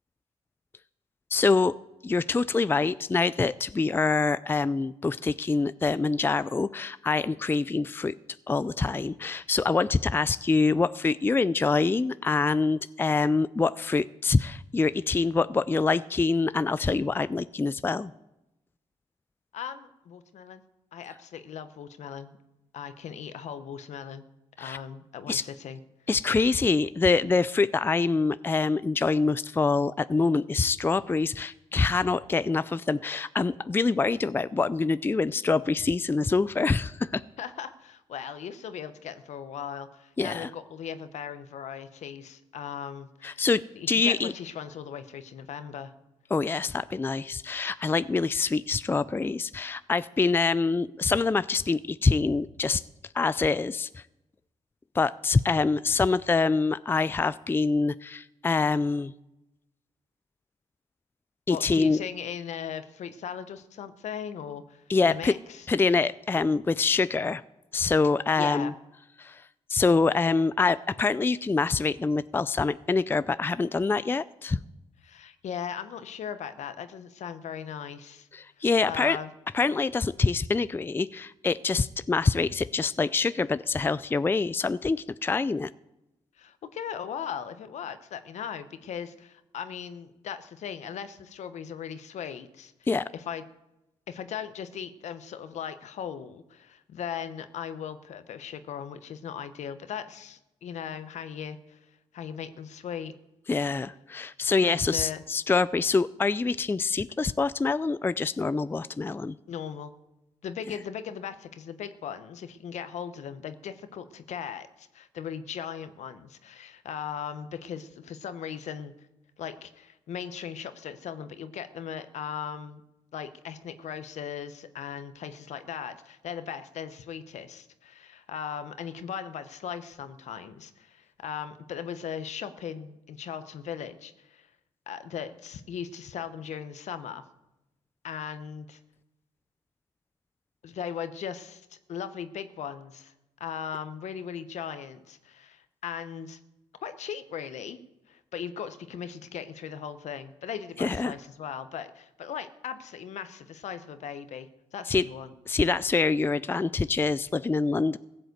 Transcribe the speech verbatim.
So you're totally right. Now that we are um, both taking the Mounjaro, I am craving fruit all the time. So I wanted to ask you what fruit you're enjoying and um, what fruit you're eating, what, what you're liking, and I'll tell you what I'm liking as well. Um, watermelon. I absolutely love watermelon. I can eat a whole watermelon um, at one it's, sitting. It's crazy. The, the fruit that I'm um, enjoying most of all at the moment is strawberries. Cannot get enough of them. I'm really worried about what I'm going to do when strawberry season is over. Well, you'll still be able to get them for a while. Yeah, and they've got all the ever-bearing varieties. Um, so you do you get British eat... ones all the way through to November? Oh yes, that'd be nice. I like really sweet strawberries. I've been um, some of them I've just been eating just as is, but um, some of them I have been. Um, Eating, eating in a fruit salad or something, or yeah, put put in it um, with sugar. So um, yeah. so um, I, apparently you can macerate them with balsamic vinegar, but I haven't done that yet. Yeah, I'm not sure about that. That doesn't sound very nice. Yeah, uh, apparently apparently it doesn't taste vinegary. It just macerates it just like sugar, but it's a healthier way. So I'm thinking of trying it. Well, give it a while. If it works, let me know, because I mean, that's the thing. Unless the strawberries are really sweet, yeah. If I if I don't just eat them sort of like whole, then I will put a bit of sugar on, which is not ideal. But that's, you know, how you how you make them sweet. Yeah. So yeah. So the, strawberry. So are you eating seedless watermelon or just normal watermelon? Normal. The bigger the bigger the better, because the big ones, if you can get hold of them, they're difficult to get. The really giant ones, um, because for some reason, like mainstream shops don't sell them, but you'll get them at um, like ethnic grocers and places like that. They're the best, they're the sweetest. Um, and you can buy them by the slice sometimes. Um, but there was a shop in, in Charlton Village uh, that used to sell them during the summer. And they were just lovely big ones, um, really, really giant and quite cheap, really. But you've got to be committed to getting through the whole thing. But they did it by yeah. slice as well. But but like absolutely massive, the size of a baby. That's see, what you want. See, that's where your advantage is living in London.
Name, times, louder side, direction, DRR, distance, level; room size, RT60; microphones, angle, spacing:
voice 1, 1.3-1.8 2.0-8.1 8.5-18.1 24.6-24.8 25.3-25.4 26.1-37.2 40.2-40.5 43.2-43.6 43.9-44.3 46.3-52.8 53.1-54.0 54.9-59.1 61.5-62.0 64.9-65.3 65.7-67.4 67.7-68.7 69.2-69.4 69.7-74.6 78.3-79.2 79.5-85.7 92.9-93.1 103.5-109.4 150.8-151.1 154.9-155.1 155.5-158.0, left 4 dB, 20° left, 16 dB, 0.4 m, -25 dB
voice 2, 19.5-20.6 20.9-22.3 22.7-24.3 24.6-25.8 37.4-43.4 43.7-45.9 61.5-65.7 68.4-68.7 75.0-78.3 78.6-79.3 86.4-92.7 93.1-93.4 94.1-101.8 102.1-103.1 104.6-105.2 109.5-109.9 110.4-118.9 119.4-122.8 123.1-134.5 134.9-137.2 138.0-138.8 140.6-146.4 146.8-147.8 148.1-155.3, left 8 dB, 75° left, 11 dB, 1.0 m, -38 dB
15.5 x 7.8 x 7.9 m, 0.94 s
cardioid pair, 70°, 12 cm